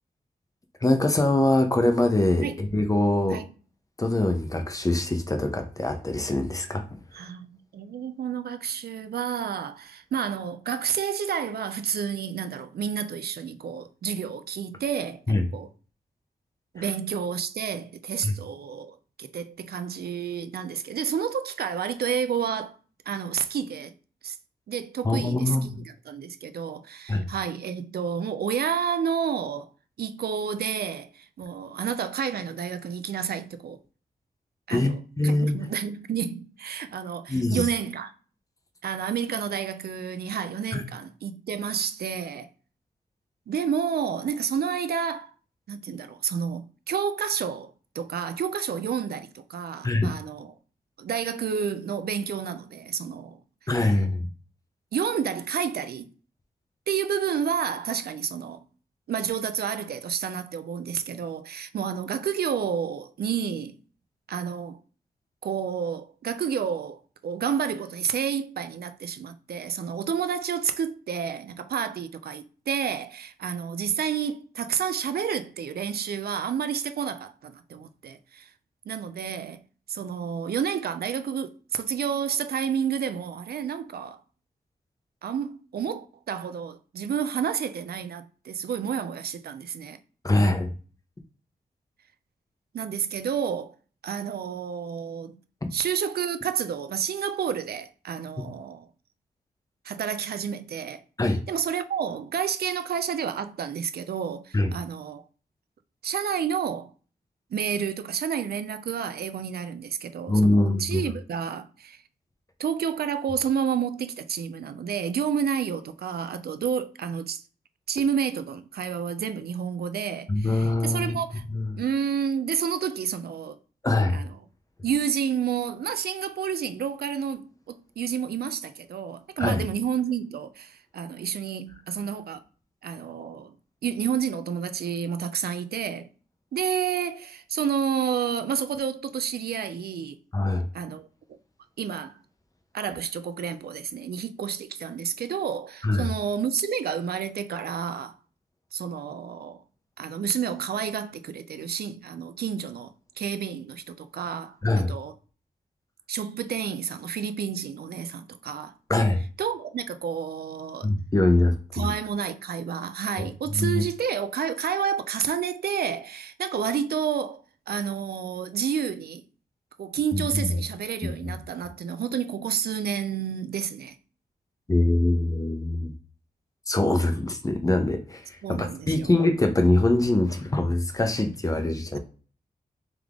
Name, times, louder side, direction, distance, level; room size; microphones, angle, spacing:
voice 1, 0.8-3.4 4.0-7.0 15.3-15.4 16.8-16.9 18.2-18.3 25.0-25.8 27.1-27.2 34.7-35.6 37.3-37.7 40.7-40.8 49.8-50.1 53.7-54.3 90.2-90.7 95.6-95.7 101.2-101.4 104.5-104.7 110.3-111.1 120.3-121.2 121.5-121.8 123.8-124.2 129.4-129.6 140.3-140.6 145.8-146.1 154.6-154.9 158.9-159.2 160.8-161.9 163.2-163.8 170.1-170.5 171.0-171.3 174.7-175.9 176.7-178.6 178.9-182.0, left 2 dB, 20° left, 0.6 m, -23 dB
voice 2, 7.1-15.7 16.7-22.8 23.1-23.9 24.2-24.4 24.7-29.7 30.0-33.8 34.7-38.1 38.8-42.5 43.5-45.3 45.7-50.5 51.0-53.4 54.9-56.1 56.9-58.6 59.1-63.8 64.3-64.8 65.4-78.5 78.9-79.6 79.9-84.2 85.2-90.0 92.7-93.7 94.0-95.4 95.7-98.9 99.8-101.0 101.5-105.2 106.0-106.9 107.5-112.0 112.6-117.4 117.9-121.4 121.8-123.6 124.1-124.3 124.8-132.4 132.8-133.6 133.8-136.1 136.5-140.2 140.7-141.1 141.8-142.2 142.7-148.2 148.7-149.6 150.0-154.6 154.9-155.1 156.1-158.7 159.4-160.9 161.7-169.2 169.8-174.0 178.4-179.1, right 7 dB, 80° right, 0.4 m, -30 dB
3.5 x 3.4 x 3.6 m
wide cardioid pair, 120°, 16 cm